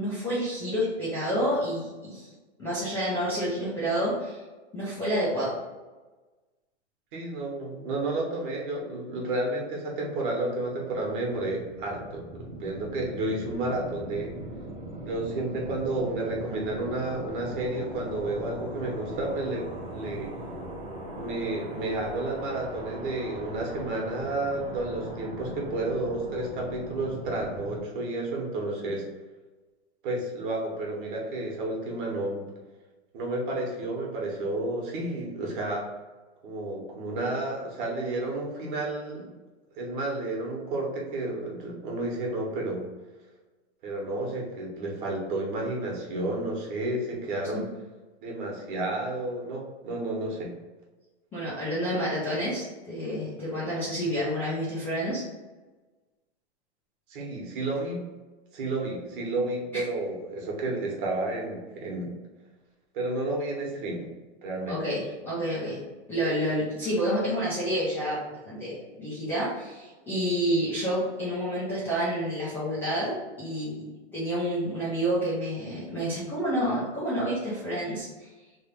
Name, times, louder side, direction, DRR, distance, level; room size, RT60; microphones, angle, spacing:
voice 1, 0.0-2.3 2.6-4.4 4.7-5.6 47.5-47.6 51.3-55.2 64.7-65.8 66.1-78.3, equal, 5° left, -11 dB, 0.3 m, -29 dB
voice 2, 7.1-14.4 15.0-20.3 21.1-29.0 30.0-32.5 33.1-35.9 36.4-39.3 39.8-42.9 43.8-47.7 48.2-50.5 57.1-58.0 58.5-62.1 62.9-64.1 64.4-64.8, right 2 dB, 45° right, -1 dB, 1.2 m, -31 dB
sound 1, 10.9-27.8, equal, 15° right, 1.0 m, -40 dB
3.3 x 2.5 x 4.3 m, 1.2 s
hypercardioid pair, 150°, 34 cm